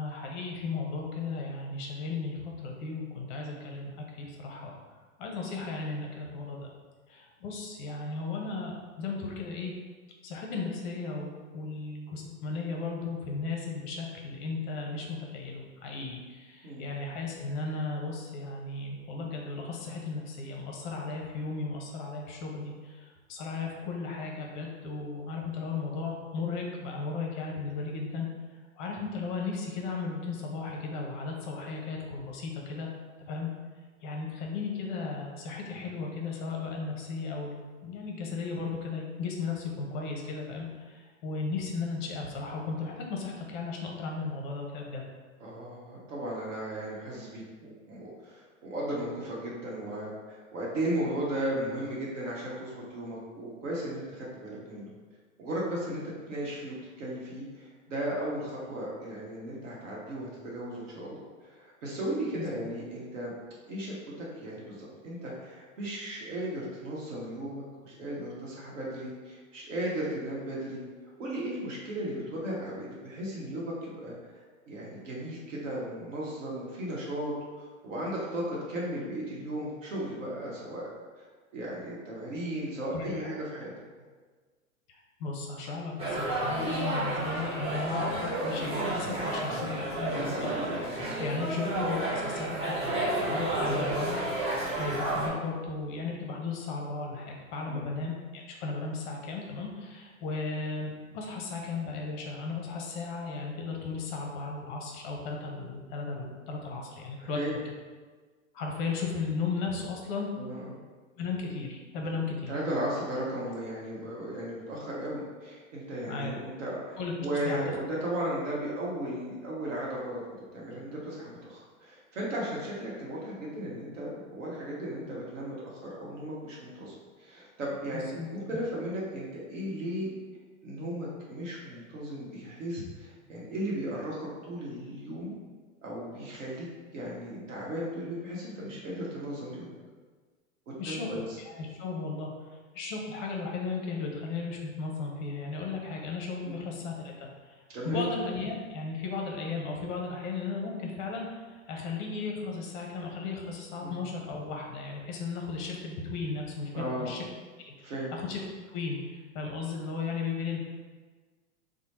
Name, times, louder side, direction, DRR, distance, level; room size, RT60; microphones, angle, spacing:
voice 1, 0.0-4.7 5.2-6.7 7.1-9.7 10.2-28.3 28.8-32.9 33.2-33.5 34.0-45.0 62.3-62.4 82.9-83.4 85.2-94.3 94.7-107.4 108.5-110.3 111.2-112.5 116.1-116.3 117.0-117.1 117.4-117.6 127.9-128.3 140.8-142.3 142.7-157.2 157.6-158.4 158.7-160.6, left 4 dB, 35° left, 0 dB, 0.6 m, -35 dB
voice 2, 45.4-54.9 55.4-63.3 63.7-70.8 71.2-74.1 74.7-77.3 77.6-80.9 81.2-81.3 81.5-83.7 91.2-91.5 93.7-93.9 97.7-97.9 107.2-107.6 110.4-110.8 112.5-120.2 120.5-130.1 130.6-135.3 135.8-139.8 140.9-141.4 146.4-146.6 147.7-148.1 153.8-154.0 156.7-157.1 157.8-158.1, right 1 dB, 65° right, -5 dB, 0.9 m, -36 dB
sound 1, 86.0-95.3, right 1 dB, 15° right, 0.6 m, -31 dB
3.0 x 2.1 x 2.8 m, 1.4 s
figure-of-eight pair, 105°, 41 cm